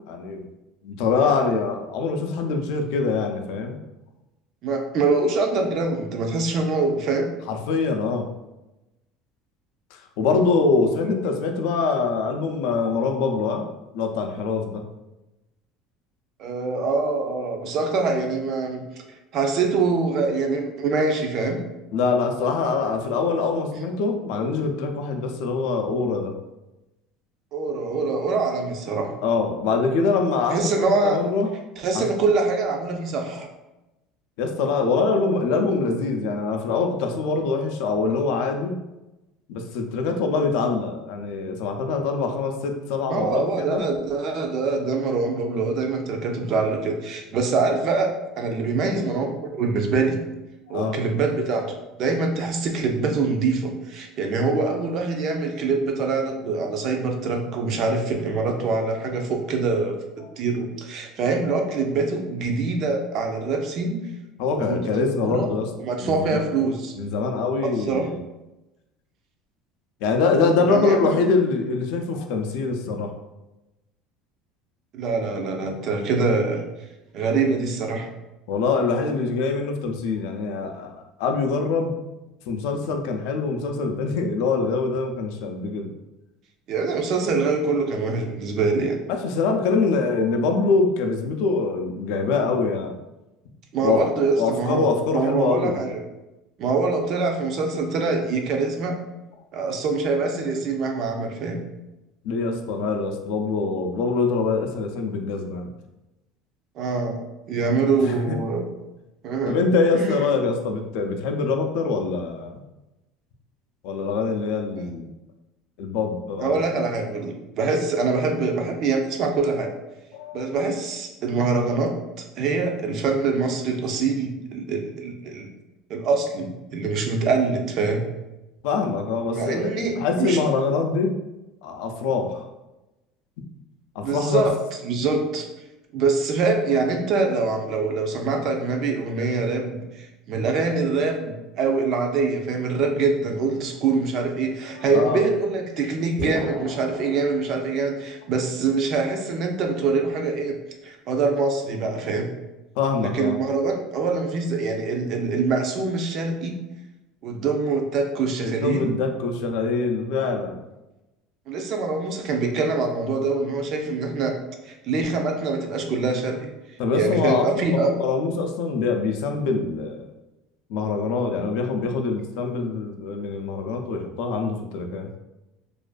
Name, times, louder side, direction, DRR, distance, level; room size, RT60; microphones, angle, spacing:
voice 1, 0.1-0.4 0.8-3.8 7.5-8.3 10.2-13.7 13.9-14.8 21.9-26.3 29.2-30.6 31.0-31.6 31.9-32.0 34.4-38.7 39.5-43.8 50.7-51.0 64.4-65.7 66.0-66.5 67.0-68.2 70.0-73.1 78.5-82.0 82.5-85.9 89.1-93.0 93.8-94.0 94.4-95.8 102.2-105.7 108.0-108.4 109.5-112.6 113.8-115.1 115.8-116.6 120.1-120.5 128.6-131.1 131.6-132.4 134.0-134.4 144.9-145.3 152.8-153.3 158.4-160.6 166.8-170.0 170.7-175.1, left 4 dB, 70° left, 4 dB, 0.3 m, -24 dB
voice 2, 4.6-7.3 16.4-18.8 19.3-21.6 27.5-29.1 30.5-31.2 31.8-33.5 43.1-48.1 48.4-50.2 50.7-64.1 64.5-64.8 65.2-65.5 65.8-66.9 67.6-68.1 70.7-71.2 74.9-76.6 77.1-78.1 86.7-89.0 93.7-94.9 95.1-96.0 96.6-99.0 99.5-101.6 106.8-107.2 107.5-108.7 109.2-109.5 109.9-110.2 116.4-119.7 120.3-121.9 122.4-125.5 125.9-128.0 129.3-130.4 134.0-134.6 134.8-135.5 135.9-150.6 150.8-152.3 153.0-156.6 157.2-158.9 161.5-164.3 164.7-166.5 166.9-167.9, right 4 dB, 45° right, 3 dB, 0.3 m, -24 dB
sound 1, 146.2-148.1, equal, 75° right, 0.9 m, -33 dB
2.4 x 2.2 x 2.4 m, 0.98 s
cardioid pair, 160°, 0 cm